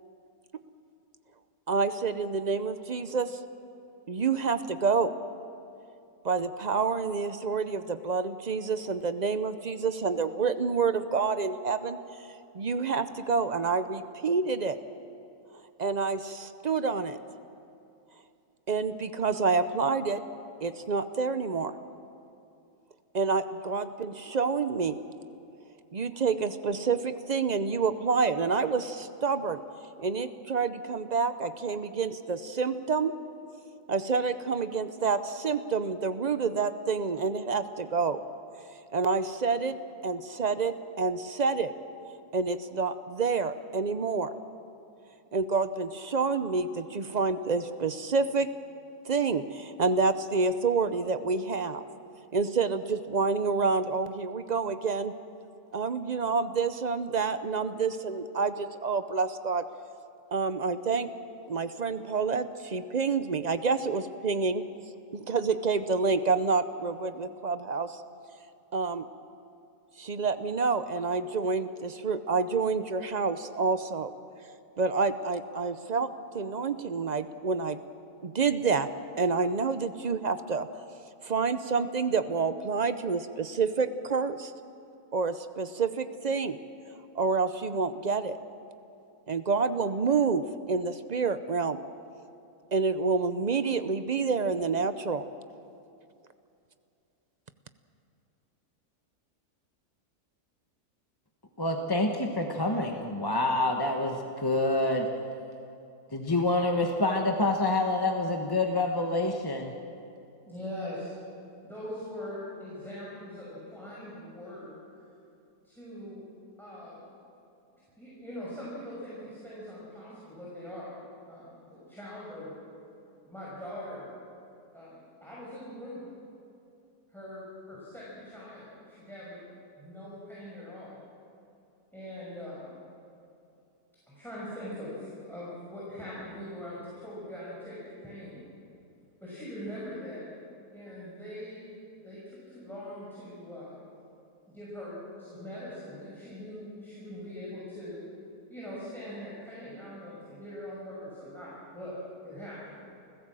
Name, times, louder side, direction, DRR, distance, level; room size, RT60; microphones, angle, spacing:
voice 1, 1.7-3.4 4.1-5.1 6.2-12.0 12.5-14.8 15.8-17.2 18.7-20.2 20.6-21.7 23.1-25.0 25.9-29.6 30.0-33.1 33.9-38.2 38.9-39.8 40.0-41.7 42.3-44.3 45.3-48.5 49.0-51.8 52.3-55.1 55.7-59.6 60.3-61.1 61.5-64.6 65.1-68.0 68.7-69.1 70.0-74.1 74.8-76.1 76.3-77.8 78.2-78.9 79.2-80.7 81.2-84.5 85.1-86.6 87.1-88.4 89.3-91.8 92.7-95.2, right 4 dB, 50° right, 11 dB, 0.5 m, -28 dB
voice 2, 101.6-105.1 106.1-109.7, left 2 dB, 15° left, 2 dB, 1.1 m, -27 dB
voice 3, 110.4-111.1 111.6-114.7 115.6-116.2 116.6-117.0 118.0-121.0 121.3-122.5 123.2-124.1 124.7-126.1 127.1-129.4 129.8-131.0 131.9-132.7 134.1-138.4 139.2-140.3 140.7-141.7 142.0-143.8 144.5-148.0 148.5-152.7, left 1 dB, ahead, -8 dB, 6.1 m, -42 dB
29.0 x 16.0 x 7.6 m, 2.6 s
omnidirectional pair, 1.6 m